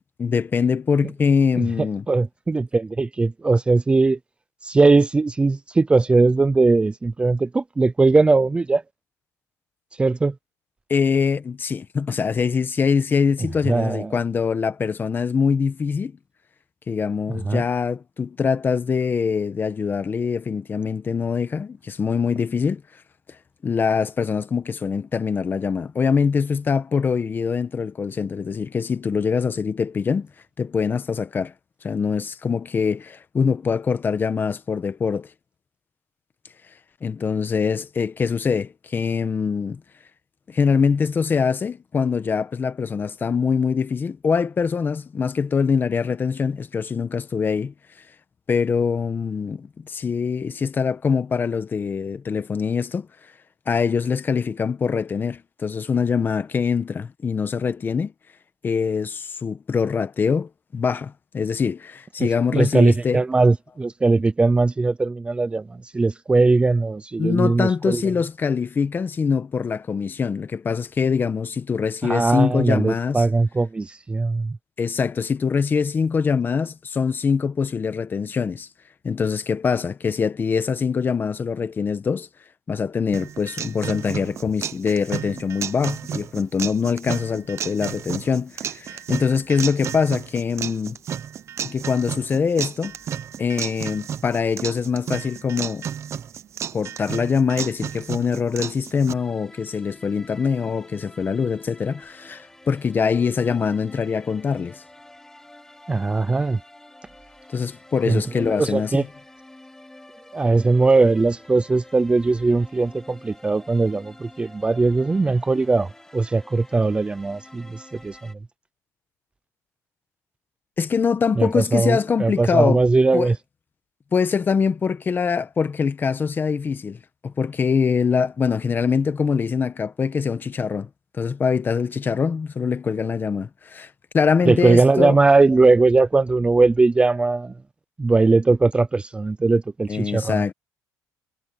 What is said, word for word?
Depende porque, mm, O depende de qué, o sea, si, si hay si- si situaciones donde simplemente ¡pup! Le cuelgan a uno y ya, ¿cierto? eh, sí, o sea, sí, hay- sí, sí hay, sí hay situaciones así, Ajá, cuando la persona es muy difícil, que digamos ajá, ya tú tratas de, de ayudarle y definitivamente no deja, que es muy, muy difícil, las personas como que suelen terminar la llamada. Obviamente esto está prohibido dentro del call center, es decir, que si tú lo llegas a hacer y te pillan, te pueden hasta sacar. O sea, no es como que uno pueda cortar llamadas por deporte. Entonces, eh, ¿qué sucede? Que mm, generalmente esto se hace cuando ya pues la persona está muy, muy difícil o hay personas, más que todo en el área de retención, es, yo sí nunca estuve ahí, pero mm, sí, sí estará como para los de telefonía y esto a ellos les califican por retener. Entonces, una llamada que entra y no se retiene, eh, su prorrateo baja. Es decir, si Los, digamos los califican recibiste, mal, los califican mal si no terminan las llamadas, si les cuelgan o si ellos no mismos tanto si cuelgan. los califican, sino por la comisión. Lo que pasa es que, digamos, si tú recibes cinco Ah, ya les llamadas, pagan comisión. exacto, si tú recibes cinco llamadas, son cinco posibles retenciones. Entonces, ¿qué pasa? Que si a ti de esas cinco llamadas solo retienes dos, vas a tener pues un porcentaje de, recomis- de retención muy bajo y de pronto no, no alcanzas al tope de la retención. Entonces, ¿qué es lo que pasa? Que, mm, que cuando sucede esto, eh, para ellos es más fácil como cortar la llamada y decir que fue un error del sistema o que se les fue el internet o que se fue la luz, etcétera, porque ya ahí esa llamada no entraría a contarles. Ajá, Entonces, por eso es que lo entiendo. O hacen sea así. que a ese modo de ver las cosas, tal vez yo soy un cliente complicado cuando llamo porque varias veces me han colgado o se ha cortado la llamada así misteriosamente. Es que no, Me ha tampoco es que seas pasado, me ha pasado más complicado. de una Pue- vez. puede ser también porque, la, porque el caso sea difícil. O porque, la, bueno, generalmente como le dicen acá, puede que sea un chicharrón. Entonces, para evitar el chicharrón, solo le cuelgan la llamada. Le Claramente cuelgan la esto, llamada y luego ya cuando uno vuelve y llama, va y le toca a otra persona, entonces le toca el chicharrón. exacto.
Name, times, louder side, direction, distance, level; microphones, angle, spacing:
voice 1, 0.2-2.0 10.9-16.1 16.9-22.8 23.6-30.3 30.6-31.5 31.8-35.3 37.0-39.8 40.5-47.7 48.5-53.1 53.7-58.1 58.6-63.2 67.2-73.2 74.8-78.7 79.0-82.3 82.7-91.0 91.6-92.9 93.4-95.9 96.7-104.8 107.5-109.1 120.8-122.8 123.1-123.3 124.1-130.9 131.1-133.9 134.1-135.2 139.9-140.5, left 6 dB, 30° left, 1.3 m, -23 dB
voice 2, 1.6-4.2 4.6-8.8 10.0-10.3 13.7-14.2 17.3-17.6 62.2-68.0 72.0-74.6 105.9-106.6 108.1-109.0 110.3-118.3 121.4-123.4 134.4-137.5 138.0-140.4, right 3 dB, 15° right, 0.6 m, -20 dB
sound 1, 83.1-99.1, right 8 dB, 45° right, 1.0 m, -32 dB
sound 2, 99.1-118.3, left 1 dB, 5° left, 1.7 m, -48 dB
cardioid pair, 120°, 7 cm